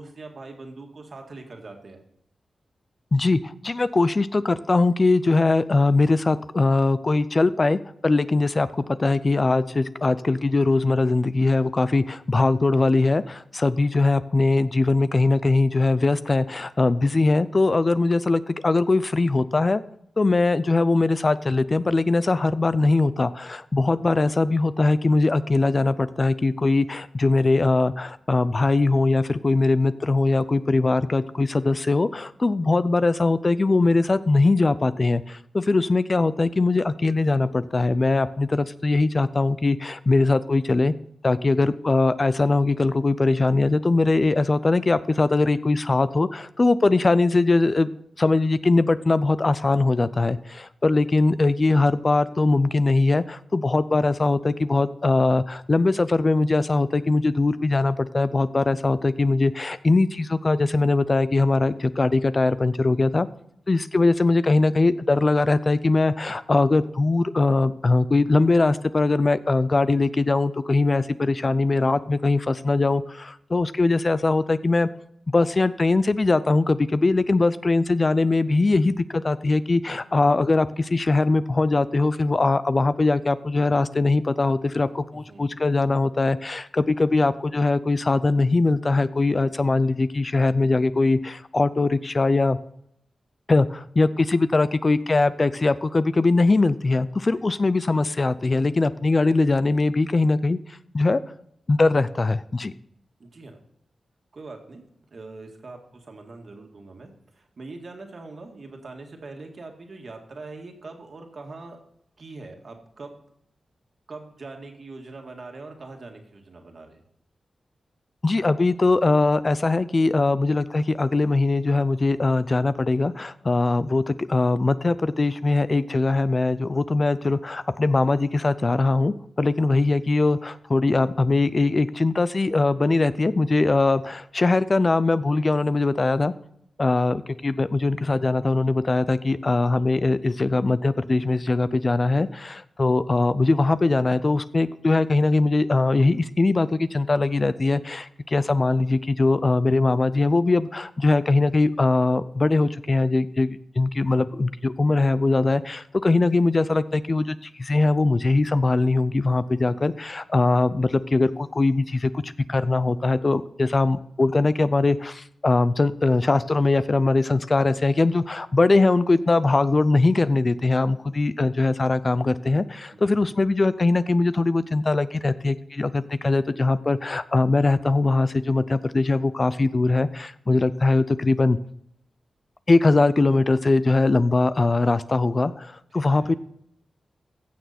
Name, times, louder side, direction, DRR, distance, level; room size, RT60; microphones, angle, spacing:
voice 1, 0.0-2.0 85.1-85.5 97.6-97.7 103.2-103.6 104.3-111.8 112.2-113.2 114.1-117.0 159.5-159.9 171.0-171.2 172.9-173.4 185.9-186.4, right 3 dB, 60° right, 3 dB, 2.0 m, -42 dB
voice 2, 3.1-8.7 9.0-19.8 20.2-40.9 41.2-47.9 48.2-63.3 63.7-74.9 75.3-92.6 93.5-101.2 101.7-102.7 118.2-136.3 136.8-181.6 182.7-186.3, left 3 dB, 40° left, 15 dB, 0.4 m, -21 dB
15.5 x 6.9 x 4.3 m, 0.73 s
wide cardioid pair, 80°, 0 cm